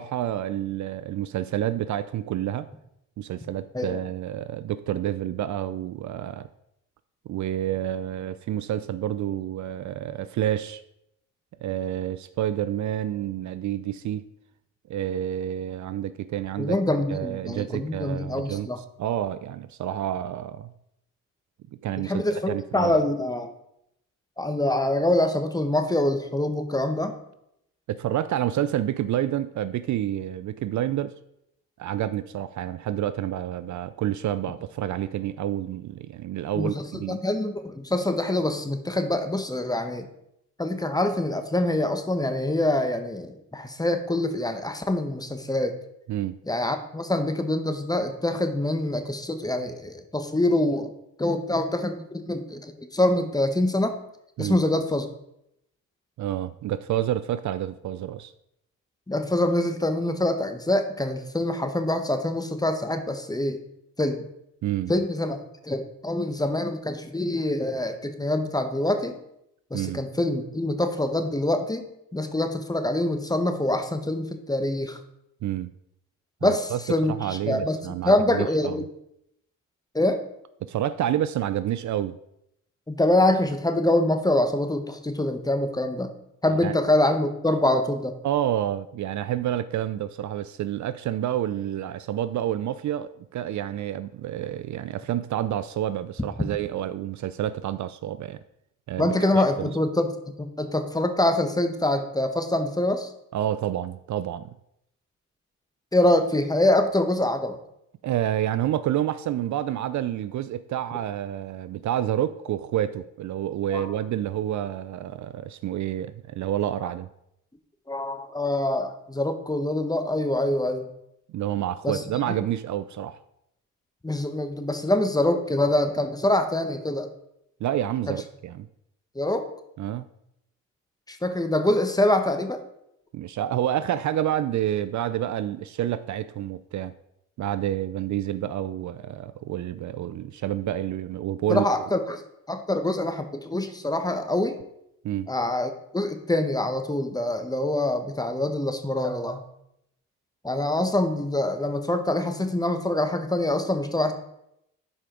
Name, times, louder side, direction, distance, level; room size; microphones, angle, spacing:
voice 1, 0.0-2.7 3.2-6.5 7.3-10.8 11.6-14.3 14.9-16.8 17.1-18.7 19.0-20.7 21.8-23.0 27.9-31.1 31.8-37.2 46.1-46.4 54.4-54.6 56.2-58.3 64.6-64.9 69.7-70.0 75.4-75.7 76.4-76.8 77.1-78.8 80.6-82.2 86.6-86.7 88.2-98.4 98.9-99.7 103.3-104.5 108.0-117.1 121.3-123.2 127.6-128.7 129.8-130.1 133.1-136.9 137.4-141.6 145.0-145.3, right 11 dB, 60° right, 0.4 m, -29 dB
voice 2, 16.6-18.8 22.0-23.5 24.4-27.2 36.5-40.1 40.6-45.8 46.4-50.9 51.2-54.0 54.4-55.1 59.1-63.6 64.0-64.2 64.9-69.2 69.7-71.9 72.1-75.0 76.4-77.8 78.0-78.9 79.9-80.2 82.9-86.1 86.4-88.2 99.0-100.1 100.4-103.1 105.9-107.6 113.7-113.9 117.9-120.8 121.8-122.4 124.0-127.1 128.1-128.2 129.1-129.5 131.1-132.6 141.5-142.2 142.5-144.6 145.3-149.4 150.4-154.1, left 1 dB, 10° left, 1.0 m, -25 dB
11.5 x 4.9 x 3.8 m
cardioid pair, 75°, 34 cm